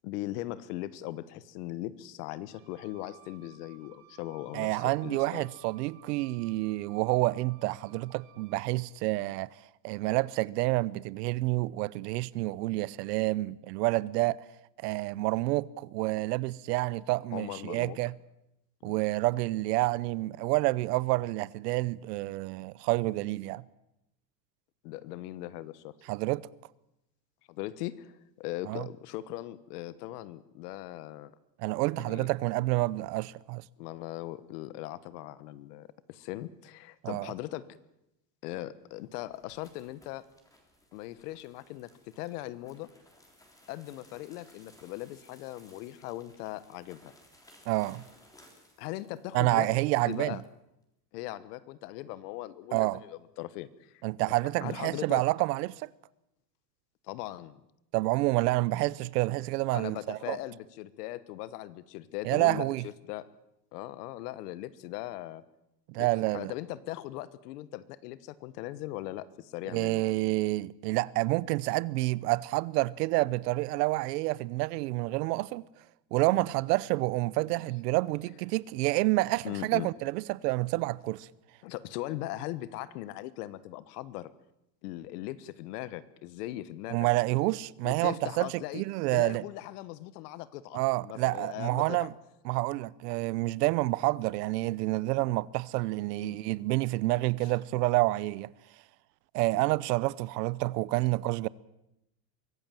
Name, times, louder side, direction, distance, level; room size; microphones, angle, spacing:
voice 1, 0.0-5.5 17.3-18.0 18.8-19.0 24.8-25.9 27.5-31.3 32.0-32.3 33.8-37.8 38.4-40.2 40.9-41.9 42.2-42.9 43.7-47.1 48.8-49.8 50.1-50.4 51.1-54.0 54.6-55.2 57.1-57.6 59.7-63.3 63.7-65.4 66.0-70.0 76.3-76.5 79.4-79.9 81.6-84.3 84.8-87.1 87.8-88.8 89.1-92.1 96.2-96.4 97.4-97.5 99.5-99.6, left 15 dB, 70° left, 1.3 m, -39 dB
Wind instrument woodwind instrument, 2.5-8.8, right 12 dB, 45° right, 2.6 m, -58 dB
voice 2, 4.5-9.5 9.8-14.4 14.8-18.1 18.8-23.6 26.1-26.5 28.7-28.9 31.6-33.6 37.0-37.3 47.7-48.0 49.3-50.4 52.7-53.0 54.0-55.9 57.9-60.4 62.2-62.8 65.9-66.5 69.7-75.6 76.1-81.3 86.9-89.4 90.7-92.1 92.4-98.5 99.3-101.5, right 20 dB, 75° right, 0.8 m, -28 dB
sound 1, 38.8-50.5, left 1 dB, 5° left, 3.5 m, -60 dB
24.0 x 16.0 x 7.7 m
supercardioid pair, 155°, 48 cm